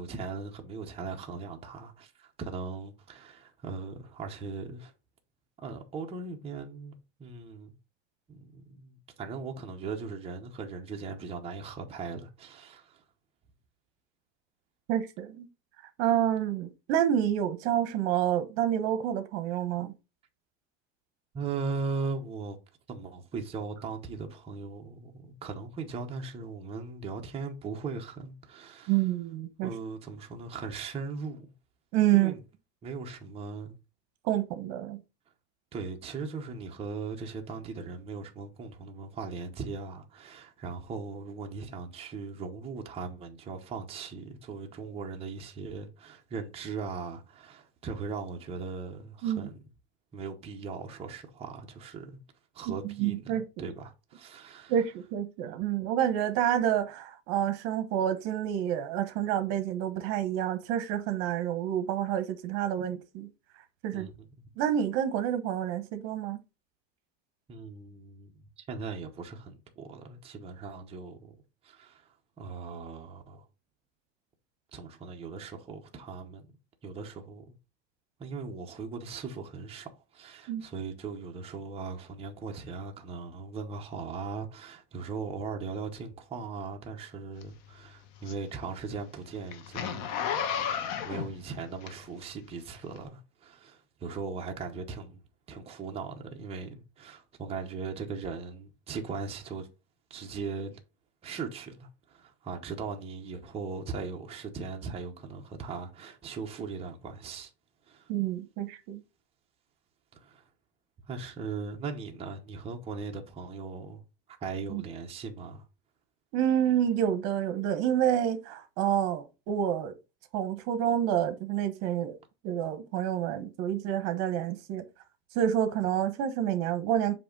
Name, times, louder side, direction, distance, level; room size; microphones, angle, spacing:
voice 1, 0.0-4.9 5.6-7.7 8.3-13.0 21.3-22.6 22.9-29.0 29.6-31.5 32.1-32.4 32.8-33.8 35.7-49.6 50.1-52.2 52.5-54.7 63.9-64.3 67.5-71.2 71.6-72.1 72.4-73.4 74.7-76.5 76.8-77.6 78.2-90.2 91.0-95.2 95.5-99.7 100.1-100.8 101.2-107.5 107.9-108.1 110.1-110.4 111.1-114.0 114.4-115.6, right 4 dB, 20° right, 0.9 m, -39 dB
voice 2, 14.9-15.5 16.0-19.9 28.9-29.7 31.9-32.3 34.2-35.0 49.2-49.4 52.8-53.7 54.7-63.3 63.8-64.1 64.6-66.4 80.5-80.6 108.1-109.0 114.7-114.8 116.3-119.9 120.3-122.2 122.4-124.8 125.3-127.2, right 10 dB, 65° right, 1.0 m, -28 dB
Zipper (clothing), 87.4-92.3 92.9-93.0, left 8 dB, 60° left, 1.1 m, -34 dB
7.7 x 3.0 x 5.2 m
cardioid pair, 165°, 29 cm